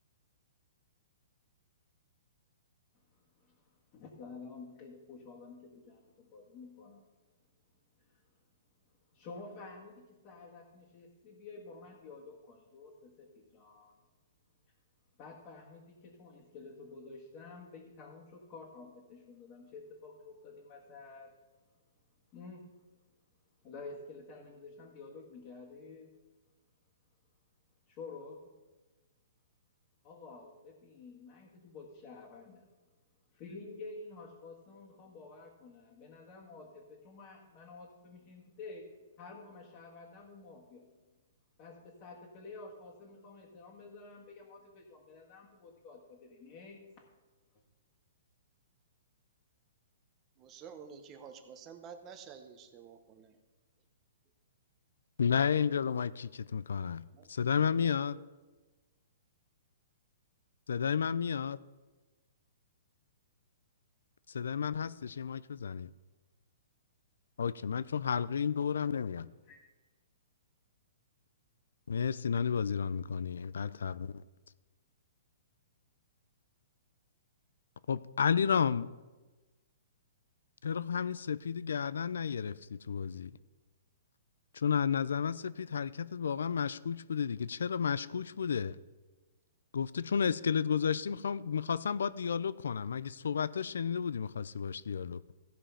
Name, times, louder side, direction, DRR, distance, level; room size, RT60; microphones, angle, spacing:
voice 1, 3.1-7.0 8.0-8.2 9.1-14.0 15.2-21.4 22.3-22.7 23.6-26.1 27.9-28.5 30.0-32.6 33.3-38.9 39.2-40.9 41.6-47.0 69.5-69.6, left 3 dB, 25° left, -5 dB, 1.6 m, -50 dB
voice 2, 50.4-53.4 57.1-57.3 57.7-58.3, right 6 dB, 20° right, 7 dB, 0.9 m, -51 dB
voice 3, 55.2-57.0 57.3-58.2 60.7-61.6 64.3-65.9 67.4-69.3 71.9-74.2 77.9-78.9 80.6-83.3 84.5-88.8 89.7-95.3, left 7 dB, 90° left, 18 dB, 0.4 m, -32 dB
15.0 x 5.1 x 5.6 m, 1.2 s
hypercardioid pair, 160°, 0 cm